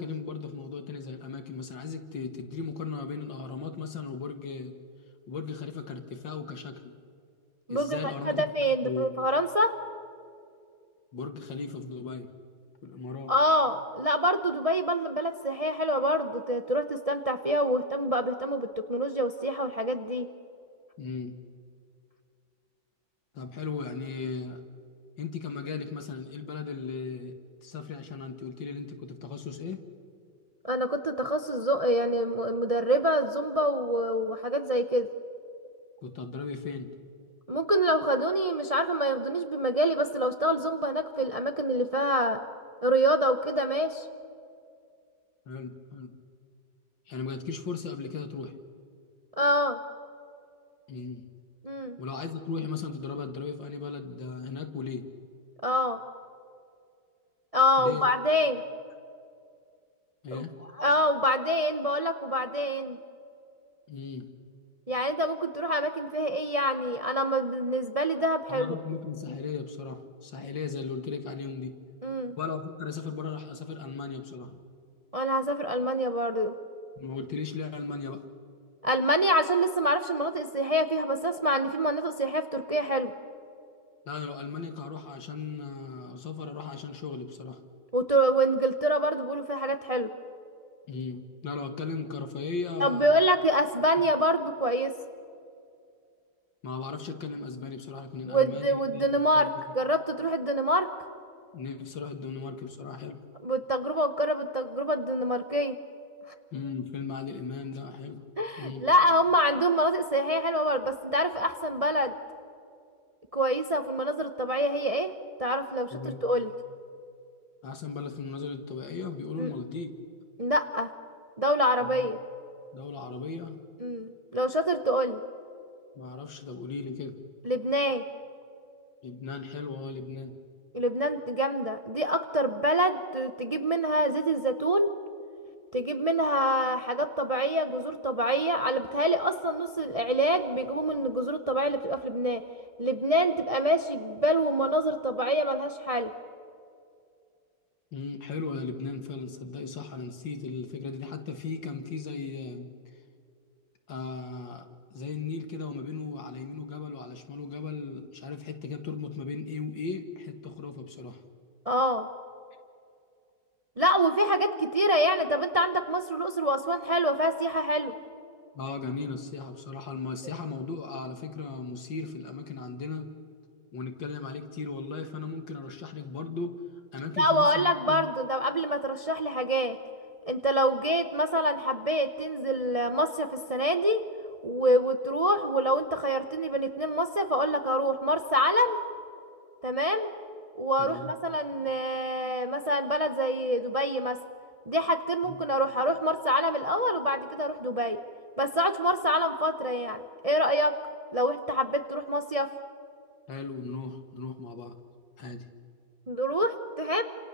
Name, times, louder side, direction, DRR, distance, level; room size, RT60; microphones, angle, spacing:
voice 1, 0.0-4.8 5.3-6.9 7.7-9.1 11.1-12.3 12.8-13.3 21.0-21.3 23.3-24.6 25.2-27.3 27.6-29.8 36.0-36.9 45.5-46.1 47.1-48.5 50.9-51.2 52.0-55.1 57.8-58.1 60.2-60.5 63.9-64.3 68.5-71.8 72.4-74.6 77.0-78.2 84.1-87.6 90.9-93.2 96.6-99.7 101.5-103.2 106.5-108.3 108.6-108.8 115.9-116.2 117.6-119.9 121.8-122.1 122.7-123.7 126.0-127.2 129.0-130.4 147.9-152.7 153.9-161.2 168.5-173.1 173.7-176.6 176.9-178.1 190.8-191.1 195.3-195.4 203.3-204.8 205.2-205.4, left 5 dB, 85° left, 6 dB, 2.4 m, -37 dB
voice 2, 7.7-9.7 13.3-20.3 30.6-35.1 37.5-42.4 42.8-44.1 49.4-49.8 51.6-52.0 55.6-56.0 57.5-58.6 60.3-60.4 60.8-63.0 64.9-68.7 72.0-72.4 75.1-76.5 78.8-83.1 87.9-90.1 92.8-94.9 98.3-100.9 103.4-105.8 108.4-112.1 113.3-115.1 115.4-116.5 119.4-119.5 120.4-120.9 121.4-122.2 123.8-125.2 127.4-128.0 130.7-134.9 135.7-142.4 142.8-146.1 161.7-162.1 163.8-167.9 177.2-179.8 180.2-184.0 184.4-188.8 189.6-190.1 190.6-194.2 194.7-198.0 198.4-200.7 201.1-202.5 206.1-207.0, equal, 30° right, 7 dB, 0.7 m, -26 dB
28.5 x 27.0 x 6.9 m, 2.4 s
omnidirectional pair, 2.0 m